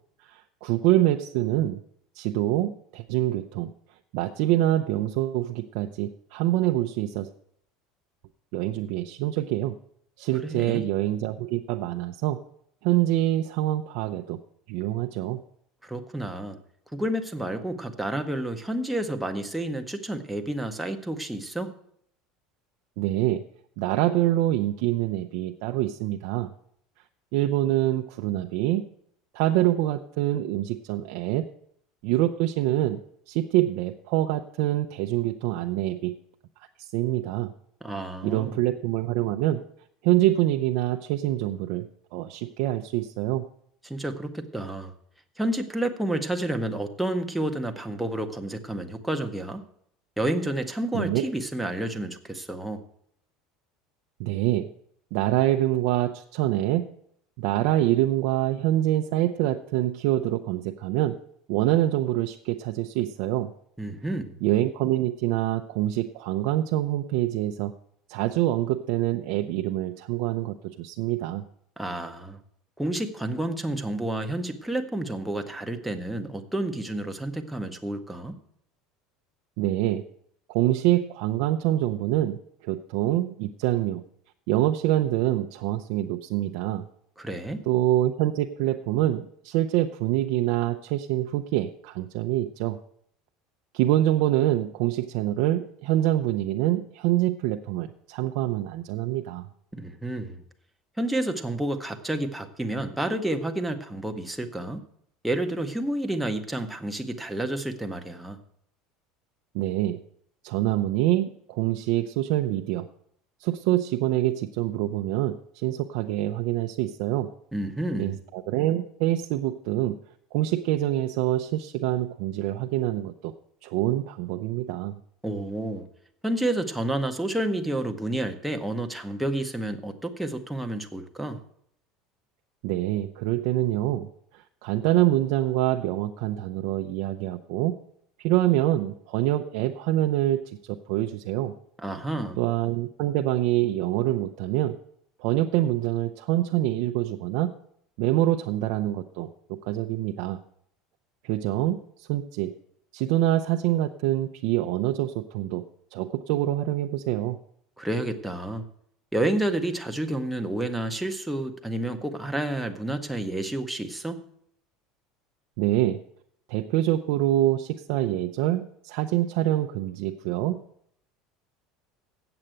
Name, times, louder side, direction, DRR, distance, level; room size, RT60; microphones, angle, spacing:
voice 1, 0.2-1.8 2.1-3.7 4.1-7.3 8.5-9.8 10.2-12.4 12.8-14.4 14.7-15.4 23.0-23.4 23.8-26.5 27.3-28.9 29.3-31.5 32.0-33.0 33.3-36.2 36.8-37.5 38.2-39.6 40.0-43.5 50.9-51.3 54.2-54.7 55.1-56.9 57.4-61.2 61.5-63.5 64.4-67.7 68.1-71.4 79.6-80.0 80.5-84.0 84.5-86.8 87.7-92.8 93.7-99.5 109.5-110.0 110.4-112.9 113.4-117.3 118.0-120.0 120.3-123.3 123.6-125.0 132.6-134.1 134.3-137.8 138.2-140.4 140.7-141.5 142.4-144.8 145.2-147.5 148.0-150.4 151.2-152.5 152.9-155.6 155.9-157.4 165.6-166.0 166.5-170.6, right 14 dB, 60° right, 5 dB, 0.5 m, -25 dB
voice 2, 10.4-10.8 15.8-16.6 16.9-21.7 37.8-38.6 43.8-44.9 45.4-49.6 50.2-52.8 63.8-64.4 71.8-72.4 72.8-78.4 87.2-87.7 99.7-100.4 101.0-104.8 105.2-108.4 117.5-118.2 125.2-125.9 126.2-131.4 141.8-142.4 157.8-158.7 159.1-164.2, right 1 dB, ahead, 4 dB, 0.7 m, -30 dB
8.0 x 7.7 x 8.8 m, 0.70 s
cardioid pair, 175°, 0 cm